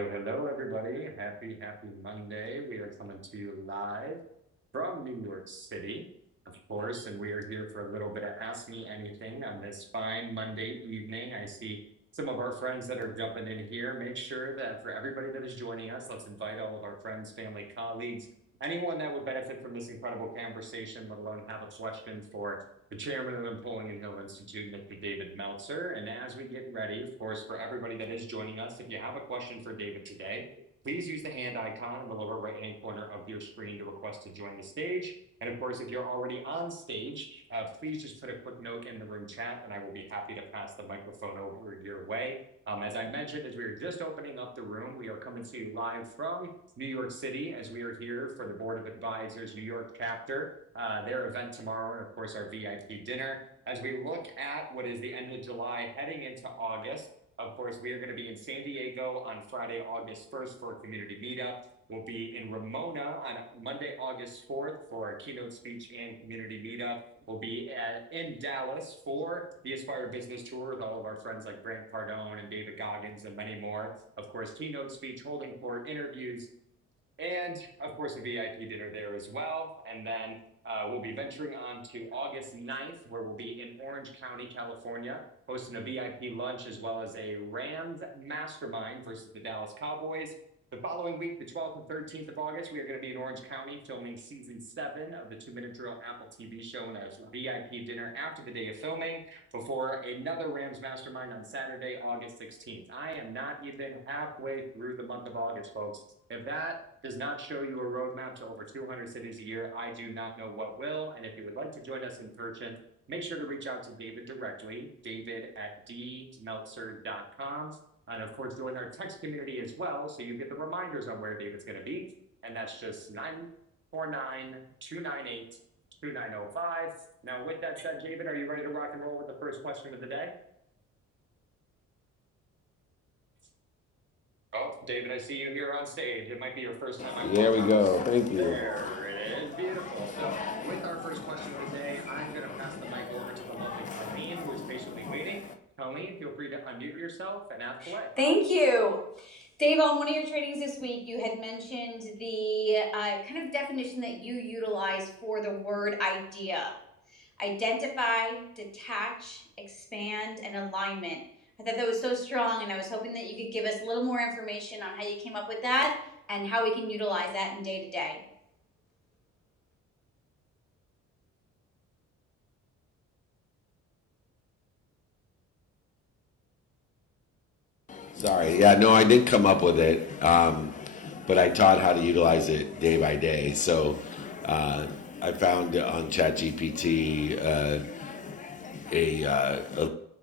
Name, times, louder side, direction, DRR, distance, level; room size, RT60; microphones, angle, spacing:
voice 1, 0.0-4.2 4.7-6.1 6.7-11.8 12.1-18.3 18.6-22.6 22.9-30.4 30.8-35.1 35.4-42.4 42.7-46.5 46.8-50.5 50.7-53.4 53.7-57.1 57.4-61.5 61.9-67.0 67.3-73.9 74.2-76.5 77.2-80.4 80.6-85.2 85.5-90.3 90.8-106.0 106.3-106.8 107.0-112.8 113.1-117.8 118.1-122.0 122.4-123.5 123.9-125.4 126.0-126.9 127.2-130.3 134.5-138.0 138.3-140.3 140.6-145.4 145.8-148.1, right 2 dB, 40° right, 4 dB, 0.9 m, -38 dB
voice 2, 137.0-145.4 177.9-189.9, left 6 dB, 25° left, 9 dB, 0.4 m, -26 dB
voice 3, 147.8-156.7 157.1-159.4 159.8-161.2 161.6-165.9 166.3-168.2, equal, ahead, 0 dB, 1.1 m, -30 dB
3.5 x 3.3 x 2.5 m, 0.74 s
cardioid pair, 90°, 30 cm